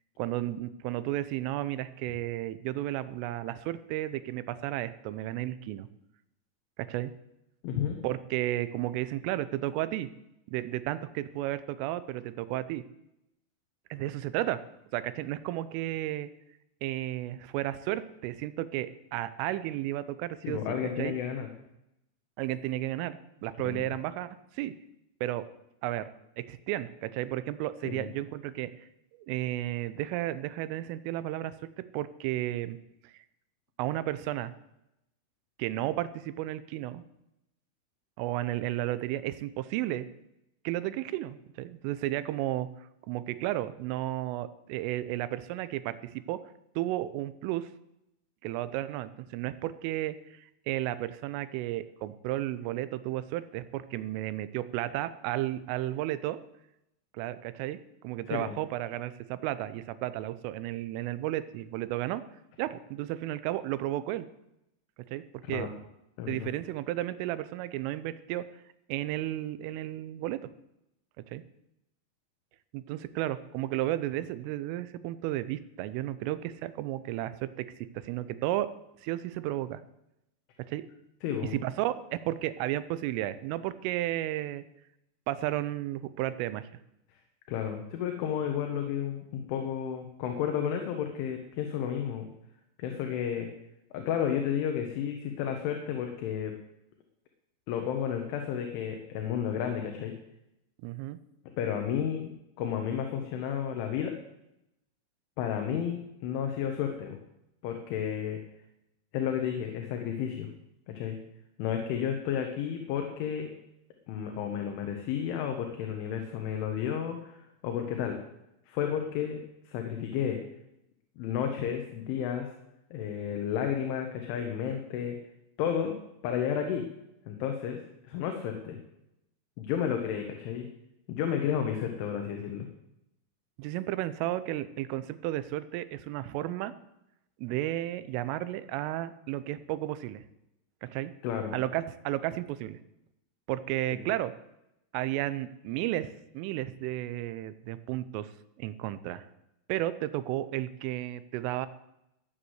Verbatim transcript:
Cuando, cuando tú decís, no, mira, es que yo tuve la, la- la suerte de que me pasara esto, me gané el Kino, ¿cachai? Ujú. Porque como que dicen, claro, te tocó a ti, de, de tantos que te pudo haber tocado, pero te tocó a ti. De eso se trata. O sea, ¿cachai? No es como que eh, fuera suerte, siento que a alguien le iba a tocar sí Sí, o pues sí, alguien tiene que ¿cachai? ganar. Alguien tenía que ganar. ¿Las probabilidades eran Mm, bajas? Sí, pero a ver, existían, ¿cachai? Por ejemplo, sí, sería, yo pues. encuentro que eh, deja, deja de tener sentido la palabra suerte porque a una persona que no participó en el Kino o en, el- en la lotería es imposible que lo toque el Kino, ¿cachai? Entonces sería como, como que, claro, no, eh, eh, la persona que participó tuvo un plus que la otra no. Entonces no es porque eh, la persona que compró el boleto tuvo suerte, es porque me metió plata al, al boleto, cla- ¿cachai? Como que Sí, trabajó pues. para ganarse esa plata y esa plata la usó en el, en el boleto y el boleto ganó, ya, pues, entonces al fin y al cabo lo provocó él, ¿cachai? Porque Claro, es se verdad. diferencia completamente de la persona que no invirtió en el, en el boleto, ¿cachai? Entonces, claro, como que lo veo desde ese, desde ese punto de vista. Yo no creo que sea como que la suerte exista, sino que todo sí o sí se provoca. ¿Cachai? Sí, Y si pues. pasó, es porque habían posibilidades, no porque pasaron por arte de magia. Claro, sí, pues es como igual lo que un un poco concuerdo con eso porque pienso lo mismo. Pienso que, ah, claro, yo te digo que sí existe la suerte porque lo pongo en el caso de que el mundo es grande, ¿cachai? Ujú. Pero a mí, como a mí me ha funcionado la vida, para mí no ha sido suerte, po, porque es lo que te dije, es sacrificio, ¿cachai? No es que yo estoy aquí porque mm, o me lo merecía, o porque el universo me lo dio, o porque tal. Fue porque sacrifiqué noches, días, eh, lágrimas, ¿cachai? Mente, todo para llegar aquí. Entonces, eso no es suerte. Yo me lo creé, ¿cachai? Yo me creo mi suerte, por así decirlo. Yo siempre he pensado que el, el concepto de suerte es una forma de llamarle a lo que es poco posible, ¿cachai? A lo Claro. casi, a lo casi imposible. Porque, claro, habían miles, miles de, de puntos en contra, pero te tocó el que te daba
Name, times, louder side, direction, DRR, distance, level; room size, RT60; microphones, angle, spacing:
voice 1, 0.2-5.9 6.9-7.1 8.0-10.1 10.5-12.8 13.9-14.6 14.9-16.3 16.8-21.2 22.4-24.7 25.2-25.4 25.8-26.1 26.4-28.7 29.1-31.5 31.9-32.8 33.0-33.2 33.8-34.5 35.6-37.0 38.2-40.1 40.6-42.7 43.1-46.4 46.8-47.7 48.4-56.4 57.1-62.2 62.6-64.3 65.1-65.7 66.3-68.4 68.9-70.4 71.3-71.4 72.7-77.7 78.0-78.7 79.0-79.8 80.7-80.9 81.5-84.6 85.3-86.7 100.8-101.2 133.6-136.7 137.4-140.2 140.8-141.1 141.5-142.8 143.5-144.3 144.9-148.3 148.6-149.3 149.7-151.7, right 14 dB, 85° right, 14 dB, 3.2 m, -33 dB
voice 2, 7.6-8.0 20.4-21.5 23.6-23.8 27.8-28.0 58.3-58.6 65.4-65.7 66.2-66.5 81.2-81.6 87.5-92.3 92.8-93.5 93.9-96.5 97.7-100.1 101.6-102.3 102.6-104.1 105.4-107.2 107.6-108.4 109.1-110.5 111.0-111.2 111.6-113.5 114.1-118.2 118.7-119.4 119.7-120.4 121.2-122.5 122.9-125.2 125.6-126.0 126.2-126.8 127.3-127.8 128.1-128.8 129.6-130.7 131.1-132.7 141.2-141.5 143.9-144.0, left 9 dB, 75° left, 4 dB, 3.6 m, -32 dB
13.0 x 9.7 x 8.0 m, 0.86 s
omnidirectional pair, 5.7 m